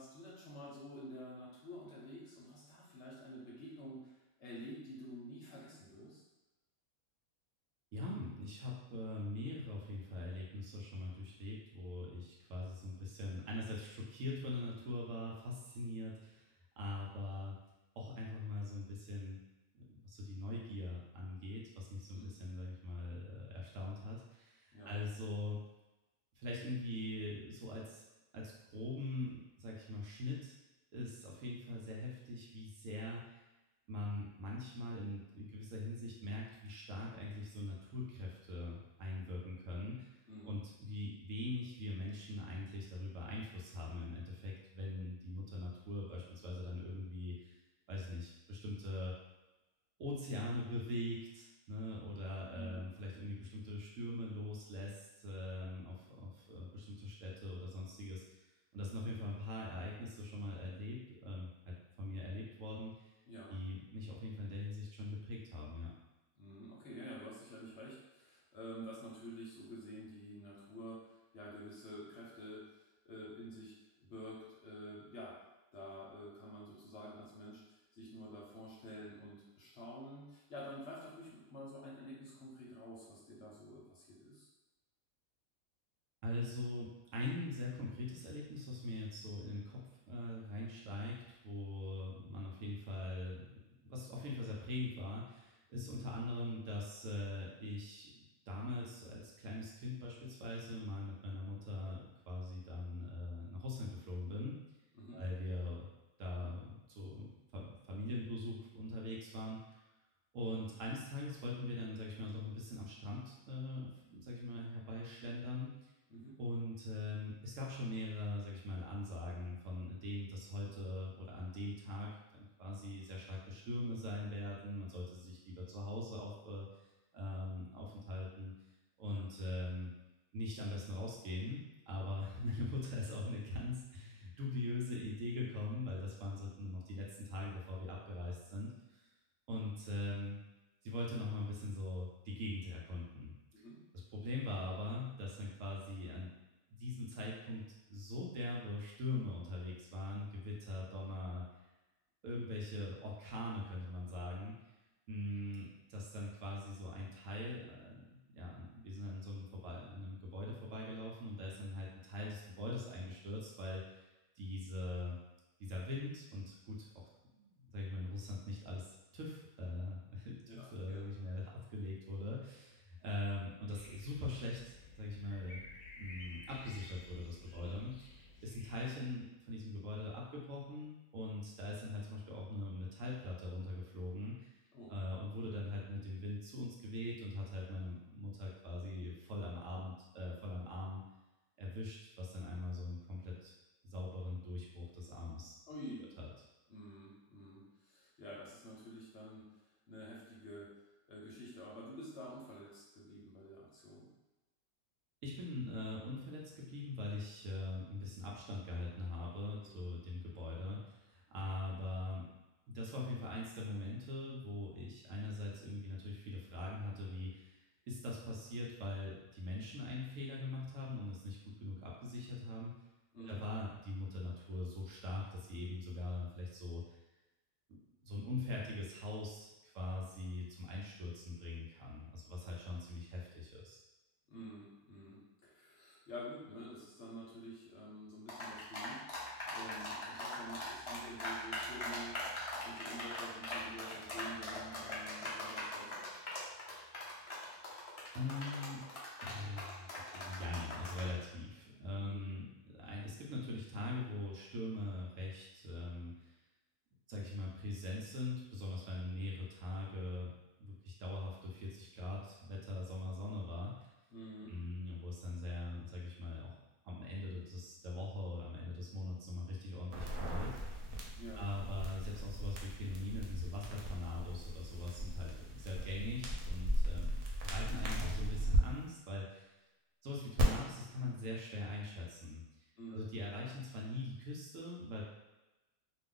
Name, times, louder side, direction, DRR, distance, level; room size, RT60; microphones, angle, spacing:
voice 1, 0.0-6.2 22.1-22.4 24.7-25.0 40.3-40.5 52.5-52.8 63.2-63.5 66.4-73.7 74.0-75.3 75.7-84.5 104.9-105.2 116.1-116.4 129.1-129.3 143.5-143.8 170.5-171.3 177.5-177.7 184.7-184.9 195.7-196.1 196.7-199.5 199.9-200.7 201.1-204.1 209.6-209.7 223.1-223.4 234.3-239.0 239.5-242.2 242.6-246.1 252.0-252.2 264.1-264.5 271.2-271.4 282.8-283.1, equal, 60° left, -4 dB, 0.9 m, -50 dB
voice 2, 7.9-16.4 16.8-17.6 18.0-19.4 19.7-25.6 26.4-28.0 28.3-30.5 30.9-33.4 33.9-47.6 47.9-49.1 50.0-58.4 58.7-63.1 63.5-65.9 86.2-93.5 93.8-104.6 105.1-105.9 106.2-109.8 110.3-115.9 116.4-126.9 127.1-128.5 129.0-129.9 130.3-139.1 139.5-140.4 140.8-143.3 144.1-146.3 146.7-147.6 147.9-151.4 152.2-154.5 155.1-164.1 164.4-165.2 165.6-175.6 176.0-178.1 178.4-184.5 184.9-191.0 191.6-193.5 193.8-195.6 196.2-196.3 205.2-212.3 212.7-222.7 223.3-227.0 228.0-233.8 248.1-248.9 249.2-249.9 250.1-256.4 257.1-260.3 260.6-263.9 264.5-266.5 266.8-270.9 271.4-279.6 280.0-285.0, left 2 dB, 70° right, -2 dB, 0.9 m, -42 dB
sound 1, 173.7-178.8, left 2 dB, 85° left, 1.1 m, -54 dB
sound 2, 238.3-251.1, left 2 dB, 40° left, 0.4 m, -41 dB
sound 3, 269.9-278.6 280.4-280.5, equal, 90° right, 1.1 m, -37 dB
2.5 x 2.4 x 3.6 m, 1.0 s
omnidirectional pair, 1.5 m